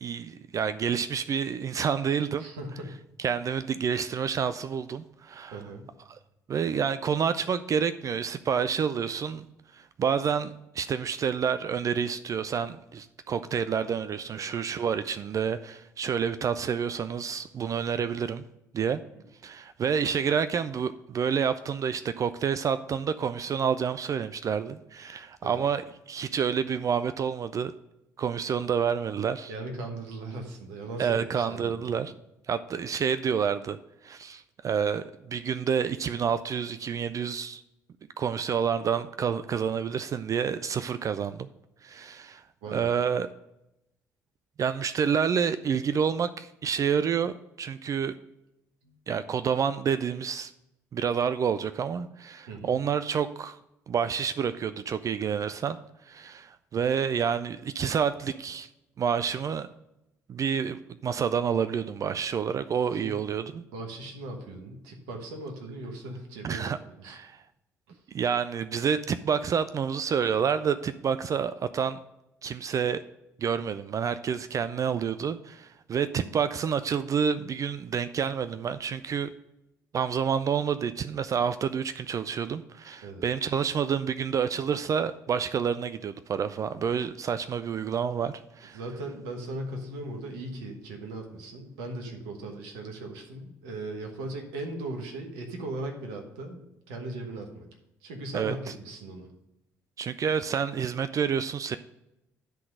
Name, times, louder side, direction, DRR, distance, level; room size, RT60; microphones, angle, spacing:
voice 1, 0.0-2.5 3.2-5.6 6.1-6.2 6.5-9.4 9.7-18.4 18.7-19.0 19.4-27.7 28.2-29.5 31.0-32.1 32.5-33.8 34.0-37.6 38.2-41.5 41.8-42.4 42.7-43.3 44.6-48.1 49.1-50.5 50.9-53.6 53.9-55.8 56.1-58.7 59.0-59.7 60.3-63.6 66.4-66.8 67.0-67.4 68.1-72.0 72.4-73.0 73.4-79.3 79.9-88.8 98.3-98.5 100.0-101.8, right 7 dB, 40° right, 12 dB, 0.4 m, -28 dB
voice 2, 2.4-2.9 5.5-5.9 14.3-14.5 19.1-19.2 25.4-25.6 29.5-32.1 42.6-42.9 44.9-45.0 48.8-48.9 52.5-52.7 62.9-63.2 63.7-67.2 67.9-68.0 76.1-76.4 83.0-83.2 88.7-97.7 98.0-99.3, right 2 dB, 70° right, 3 dB, 1.2 m, -38 dB
10.5 x 3.8 x 6.2 m, 0.87 s
figure-of-eight pair, 45°, 9 cm